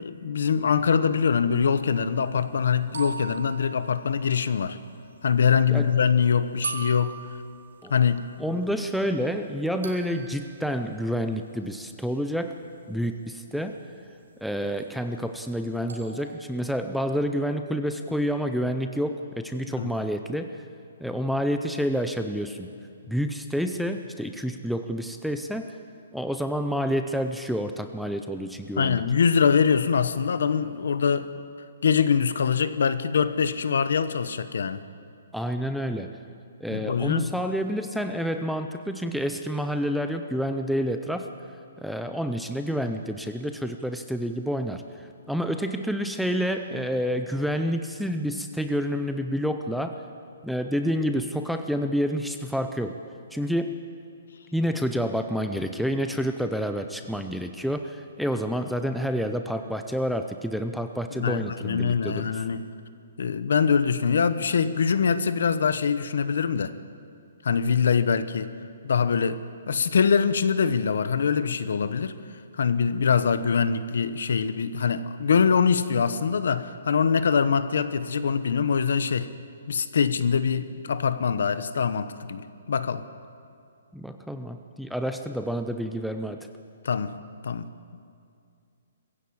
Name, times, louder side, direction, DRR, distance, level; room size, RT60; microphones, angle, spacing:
voice 1, 0.0-4.8 5.2-7.1 7.9-8.3 19.7-19.9 28.8-31.3 31.8-34.8 36.7-37.3 61.2-62.6 63.2-66.7 67.4-68.5 68.8-72.2 72.6-79.3 79.7-83.0 86.8-87.2 87.4-87.7, left 6 dB, 60° left, 13 dB, 1.1 m, -23 dB
sound 1, 2.9-4.9 6.6-8.9 9.8-10.6 14.8-14.9 15.9-16.4, right 6 dB, 90° right, 3.1 m, -39 dB
voice 2, 8.4-12.6 12.9-13.8 14.4-20.6 21.0-22.7 23.1-25.8 26.1-29.0 35.3-36.2 36.6-41.3 41.8-49.9 50.4-53.0 53.3-53.7 54.5-62.4 83.9-86.5, equal, ahead, 6 dB, 0.4 m, -29 dB
21.5 x 15.5 x 8.7 m, 2.4 s
hypercardioid pair, 180°, 0 cm